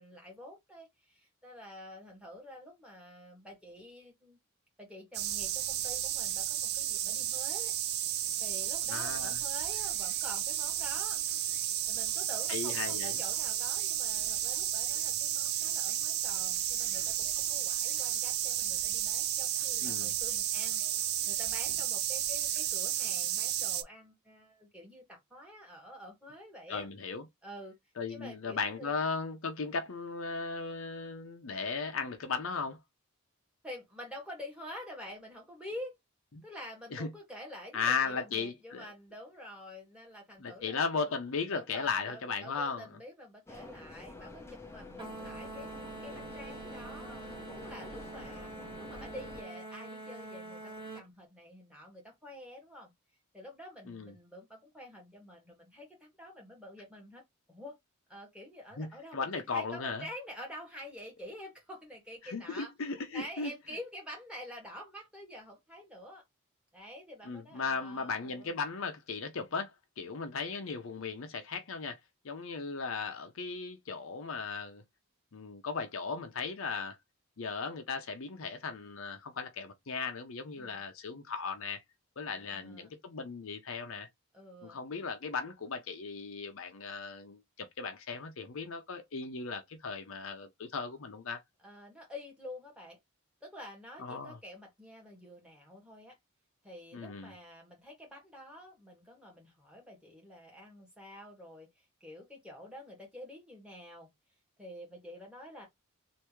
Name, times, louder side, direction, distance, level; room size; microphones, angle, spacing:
voice 1, 0.0-4.4 4.8-7.7 8.4-11.2 11.9-26.9 27.4-27.8 28.1-28.9 33.6-35.9 36.4-41.1 41.5-45.7 46.0-47.2 47.6-52.9 53.3-57.2 57.5-57.8 58.1-62.7 63.1-66.2 66.7-68.6 80.6-80.8 82.3-82.9 84.3-84.8 91.6-93.0 93.4-96.2 96.6-101.7 102.0-104.1 104.6-105.7, left 1 dB, 5° right, 1.6 m, -48 dB
sound 1, 5.1-23.8, right 11 dB, 45° right, 0.4 m, -32 dB
voice 2, 8.9-9.4 12.5-13.1 19.8-20.1 26.7-27.2 28.0-32.8 36.4-36.5 36.9-37.1 37.7-38.8 40.4-42.9 53.9-54.1 58.8-60.0 62.3-63.5 67.3-69.7 70.0-72.0 72.2-74.8 75.3-77.0 77.4-81.8 82.2-84.1 84.6-91.4 94.0-94.4 96.9-97.3, left 5 dB, 60° left, 0.6 m, -36 dB
sound 2, 43.5-49.4, left 2 dB, 10° left, 0.5 m, -48 dB
sound 3, 45.0-51.1, right 2 dB, 25° right, 1.5 m, -45 dB
3.4 x 2.6 x 3.0 m
head